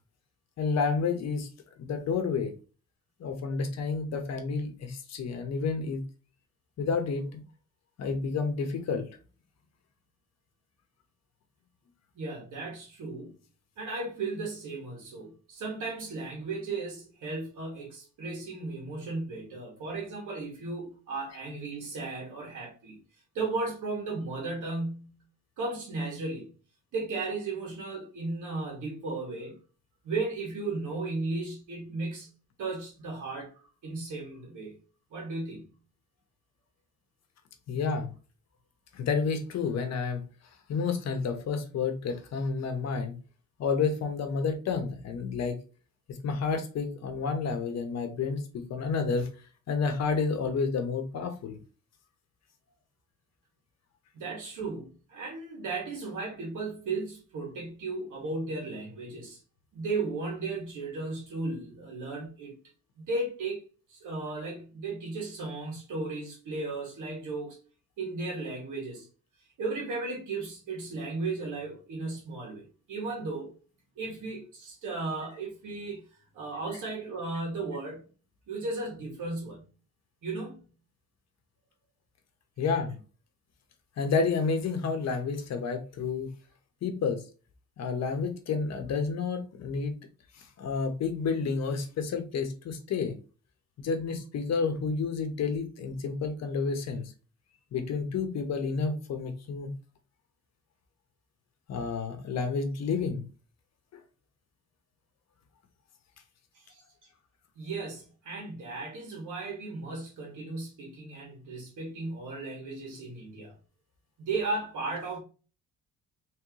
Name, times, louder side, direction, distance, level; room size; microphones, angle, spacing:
voice 1, 0.6-1.5 1.8-2.5 3.2-6.0 6.8-7.4 8.0-9.1 37.7-38.1 38.9-40.2 40.7-43.2 43.6-45.6 46.1-49.3 49.7-51.6 82.6-83.0 84.0-86.3 86.8-87.2 87.8-89.9 90.4-93.2 93.8-97.0 97.7-99.7 101.7-103.2, left 5 dB, 55° left, 0.9 m, -30 dB
voice 2, 12.1-13.4 13.8-23.0 23.3-25.2 25.6-26.5 26.9-29.6 30.0-32.3 32.6-34.7 35.1-35.7 54.1-59.4 59.7-62.6 63.1-63.6 63.9-67.6 68.0-69.1 69.6-73.5 74.0-76.0 76.3-78.0 78.5-79.7 80.2-80.7 106.7-106.8 107.6-113.5 114.2-115.2, right 3 dB, 75° right, 1.6 m, -35 dB
3.6 x 3.1 x 3.1 m
cardioid pair, 170°, 31 cm